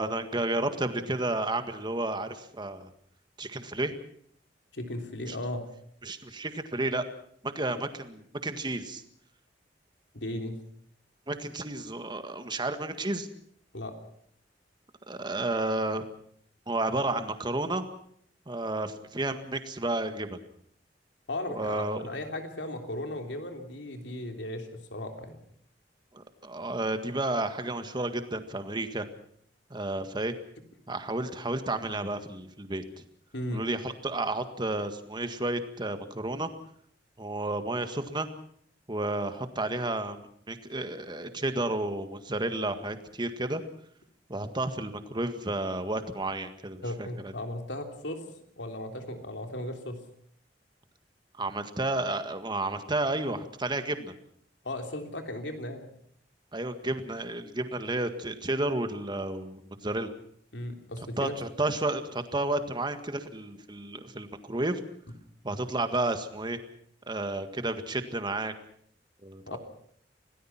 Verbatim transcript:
انا جا- جربت قبل كده اعمل اللي هو عارف تشيكن فيليه. تشيكن فيليه، مش اه. مش مش تشيكن فيليه، لا، مك مكن مكن تشيز. دي دي مكن تشيز، آه، مش عارف مكن تشيز. لا. آه هو عبارة عن مكرونة، آه فيها ميكس بقى جبن. اه، انا بح... انا اي حاجه فيها مكرونه وجبن دي دي دي عيش الصراحه يعني. ودي بقى حاجة مشهورة جدا في أمريكا. آه فايه حاولت حاولت أعملها بقى في ال- في البيت. قالوا لي امم. أحط أحط آه، اسمه إيه شوية آه، مكرونة ومية سخنة، وأحط عليها ميك... آه، تشيدر وموتزاريلا وحاجات كتير كده، وأحطها في الميكرويف آه، وقت معين كده، مش طب فاكر انت قد إيه. عملتها بصوص ولا ما عملتهاش م... ولا عملتها من غير صوص؟ عملتها آه، عملتها أيوة، حطيت عليها جبنة. اه، الصوص بتاعها كان جبنه يعني. أيوة، الجبنة الجبنة اللي هي تش- تشيدر وال- والموتزاريلا. امم اصل في تحطها ناس. تحطها شوية، تحطها وقت معين كده في ال... في ال... في الميكرويف، وهتطلع بقى اسمه ايه، آه كده بتشد معاك. اه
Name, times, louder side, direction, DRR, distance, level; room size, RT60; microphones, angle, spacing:
voice 1, 0.0-2.9 3.4-4.0 5.3-5.4 6.0-7.0 7.4-9.0 11.3-13.3 15.1-16.1 16.7-17.8 18.5-20.4 21.5-22.1 26.1-29.1 29.7-30.3 30.9-33.0 33.5-36.5 37.2-38.3 38.9-43.6 44.3-47.3 51.4-54.1 56.5-60.1 61.2-64.8 65.4-66.6 67.1-68.5 69.2-69.6, right 2 dB, 25° right, 8 dB, 1.8 m, -31 dB
voice 2, 4.7-5.6 10.1-10.6 13.7-13.9 21.3-25.4 33.3-33.6 46.8-48.2 48.6-50.0 54.6-55.9 60.5-61.3 69.5-69.6, left 1 dB, 80° left, 4 dB, 3.4 m, -36 dB
26.5 x 18.5 x 6.0 m, 0.64 s
head